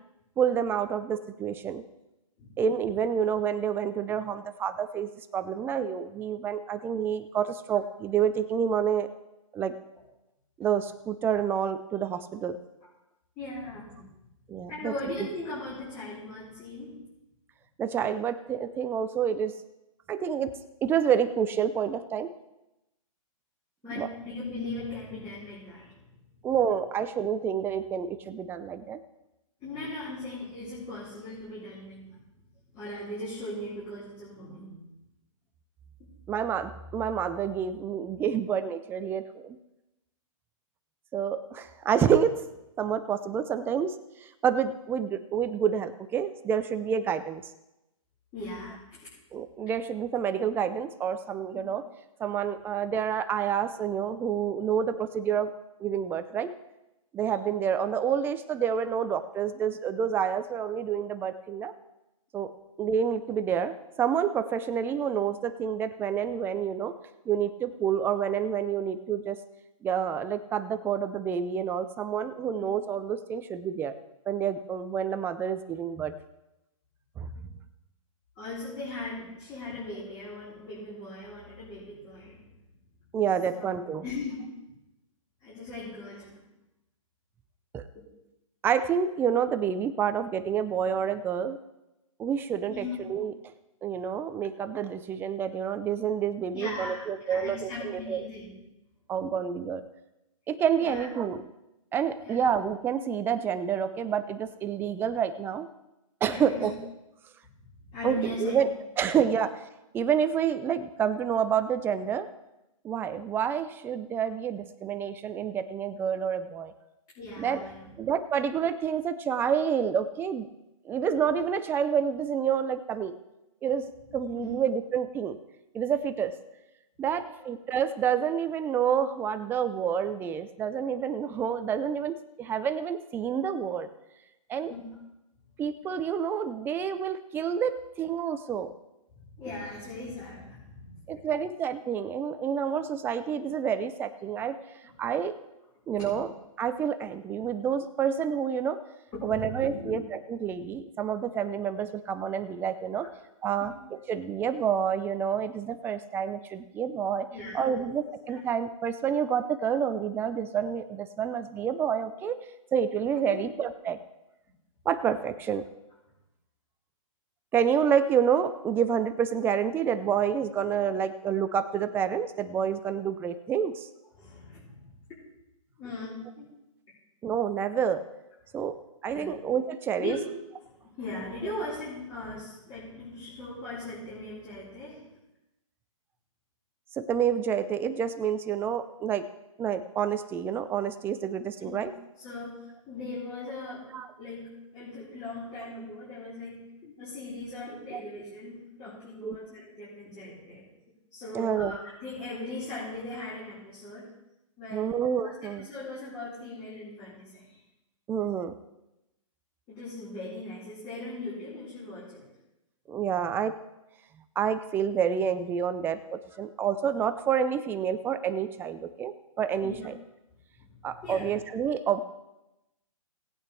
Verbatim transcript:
pull them out of the situation. And even, you know, when they went to their home, the father faced this problem. Now he, he went, I think he got a stroke. They were taking him on a, like, the scooter and all to the hospital. Yeah. Yeah. And what do you think about the childbirth scene? The childbirth th thing also, it is, I think it's, it was very crucial point of time. But but do you believe it can be done like that? No, I shouldn't think that it can, it should be done like that. No, no, I'm saying, is it possible to be done like that? Or are they just showing it because it's a movie? My mother, my mother gave me, gave birth naturally at home. So I think it's somewhat possible sometimes, but with with with good help. Okay, so there should be a guidance. Yeah. There should be some medical guidance or some, you know, someone. Uh, there are ayahs, you know, who know the procedure of giving birth, right? They have been there on the old age, so there were no doctors. Those those ayahs were only doing the birth thing, now. So they need to be there. Someone professionally who knows the thing that when and when, you know, you need to pull, or when and when you need to just uh, like cut the cord of the baby and all. Someone who knows all those things should be there when they when the mother is giving birth. Also, they had she had a baby. I want a baby boy. I wanted a baby girl. Yeah, that one too. I just like girls. I think, you know, the baby part of getting a boy or a girl, we shouldn't actually, you know, make up the decision that, you know, this and this baby is going to be a girl, or this and this is going to be girl. It can be anything. And yeah, we can see the gender, okay, but it is illegal right now. Okay. Okay. Even, yeah, even if we like come to know about the gender, why? Why should there be a discrimination in getting a girl or a boy? Yeah. That that particular thing is a child, okay? It is not even a child when it is in your like tummy. It is completely a different thing. It is a fetus. That fetus doesn't even know what the world is. Doesn't even know. Doesn't even haven't even seen the world. And people, you know, they will kill that thing also. Yeah, it's very sad. It's very sad thing. In in our society, it is a very sad thing. I I you know, I feel angry with those person who, you know, whenever I see a pregnant lady, some of the family members will come on and be like, you know, uh, it should be a boy, you know, it is the first time, it should be a boy, or it is the second time. First one you got the girl only, now this one, this one must be a boy, okay? So it will be very perfect. What perfection? Can you, like, you know, give one hundred percent guarantee that boy is gonna like look up to the parents, that boy is gonna do great things? Hmm. No, never. So I think we should Did cherish. you, yeah, did you watch that, uh, s- that show called Satyamev Jayate? Satyamev Jayate. It just means, you know, like, like honesty. You know, honesty is the greatest thing, right? So there was a like a long time ago there was like a series on television talking about Satyamev Jayate. So Uh, uh, I think every Sunday they had an episode where the first mhm, episode was about female infanticide. mhm. It is very nice. It's there on YouTube. You should watch it. Yeah, I I feel very angry on that position. Also, not for any female, for any child. Okay, for any child. Uh, Yeah. obviously, ob-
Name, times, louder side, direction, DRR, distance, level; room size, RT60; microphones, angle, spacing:
voice 1, 0.4-1.8 2.6-9.1 9.5-9.8 10.6-12.6 14.5-14.9 17.8-19.5 20.1-22.3 24.0-24.1 26.4-29.0 36.3-39.6 41.1-42.4 42.8-43.9 44.2-47.4 49.3-51.8 52.2-55.5 55.8-56.5 57.1-61.7 62.3-66.9 67.3-69.4 69.8-74.0 74.3-76.2 77.2-77.3 83.1-84.0 87.7-87.8 88.6-91.6 92.2-93.3 93.8-98.3 99.1-99.8 100.5-101.4 101.9-105.7 106.2-106.7 108.0-108.7 109.0-109.6 109.9-112.3 112.8-116.7 117.4-117.6 118.0-120.5 120.8-123.1 123.6-125.4 125.7-126.4 127.0-133.9 134.5-134.7 135.6-138.7 141.1-144.6 145.0-145.4 145.9-146.3 146.6-148.8 149.2-153.1 153.4-153.7 154.1-157.3 157.5-162.4 162.7-164.0 164.9-165.7 167.5-173.9 177.2-178.0 178.5-178.8 179.0-180.2 187.0-189.3 189.6-191.9 193.9-194.1 199.2-199.4 201.3-201.7 204.7-205.7 208.1-208.5 212.9-213.6 214.4-219.9 220.8-222.0, right 8 dB, 10° right, 11 dB, 0.5 m, -28 dB
voice 2, 13.4-14.1 14.7-17.0 23.8-26.0 29.6-32.2 32.7-34.8 48.3-49.1 51.5-51.7 72.6-72.7 78.3-82.5 83.1-83.7 84.0-84.4 85.4-86.4 87.9-88.0 92.7-93.2 96.5-98.5 100.8-101.1 102.2-102.4 106.3-106.7 107.8-108.6 117.2-117.9 124.1-124.6 127.1-127.2 134.5-135.0 139.3-141.3 144.8-145.1 145.9-146.1 149.1-149.9 153.6-153.7 157.3-157.8 158.3-158.4 163.3-163.4 174.2-174.9 175.8-176.4 179.1-179.3 180.0-180.3 180.6-185.1 191.6-191.8 192.2-192.6 192.8-193.9 194.2-200.6 201.1-204.1 204.6-204.9 205.2-207.6 209.7-212.3 219.6-219.8 221.0-221.3, left 2 dB, 25° left, -10 dB, 4.5 m, -39 dB
18.5 x 8.8 x 3.3 m, 0.92 s
hypercardioid pair, 145°, 18 cm